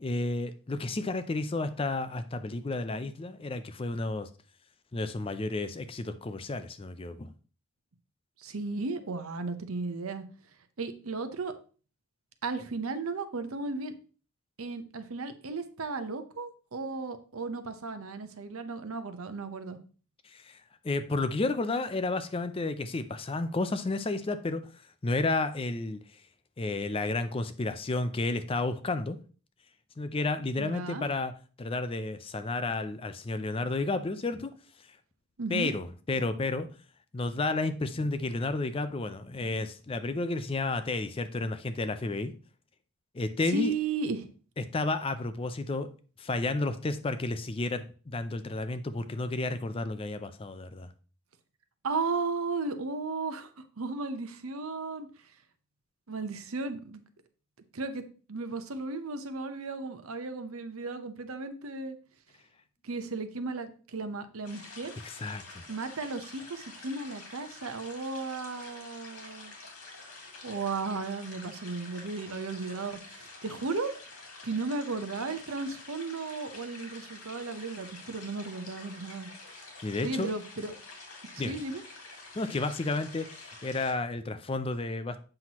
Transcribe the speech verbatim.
Eh, lo que sí caracterizó a esta, a esta película de La Isla era que fue uno, uno de sus mayores éxitos comerciales, si no me equivoco. Sí, wow, no tenía idea. Y lo otro, al final no me acuerdo muy bien. En, al final, ¿él estaba loco o, o no pasaba nada en esa isla? No, no me acuerdo, no me acuerdo. Eh, por lo que yo recordaba, era básicamente de que sí, pasaban cosas en esa isla, pero no era el, eh, la gran conspiración que él estaba buscando, sino que era literalmente Ya. para tratar de sanar al, al señor Leonardo DiCaprio, ¿cierto? Ujú. Pero, pero, pero, nos da la impresión de que Leonardo DiCaprio, bueno, es la película que se llama Teddy, ¿cierto? Era un agente de la F B I. Eh, Teddy Sí. estaba a propósito fallando los test para que le siguiera dando el tratamiento porque no quería recordar lo que había pasado de verdad. ¡Ay! ¡Oh! ¡Oh, maldición! Maldición. Creo que me pasó lo mismo. Se me había olvidado, había olvidado completamente que se le quema la, que la, ma- la mujer Exacto. mata a los hijos y quema la casa. ¡Oh! ¡Wow! Me pasó lo mismo, que lo había olvidado. Te juro que no me acordaba el trasfondo o el resultado de la película. Te juro, no me acordaba de nada. Y de Oye, hecho, pero, pero, sí, dime. dime. No, es que básicamente era el trasfondo de, bas-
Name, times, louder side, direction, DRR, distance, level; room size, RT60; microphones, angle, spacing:
voice 1, 0.0-4.3 4.9-7.3 20.2-24.7 25.0-26.0 26.6-29.2 30.0-31.3 31.6-34.5 35.5-36.7 37.1-42.3 43.1-43.7 44.6-45.9 46.2-50.9 65.0-65.6 79.8-80.3 81.4-81.6 82.4-85.2, left 2 dB, 25° left, 10 dB, 0.4 m, -32 dB
voice 2, 8.4-10.2 10.8-11.5 12.4-13.9 14.6-19.8 30.6-31.1 35.4-35.7 43.5-44.3 51.8-53.5 53.8-55.1 56.1-57.0 57.7-58.0 58.3-62.0 62.8-64.9 65.7-69.5 70.4-73.9 74.4-79.3 80.0-80.7 81.4-81.8, right 3 dB, 75° right, 9 dB, 0.8 m, -35 dB
sound 1, 64.4-83.9, left 3 dB, 80° left, 2.3 m, -48 dB
7.7 x 5.8 x 2.9 m, 0.38 s
head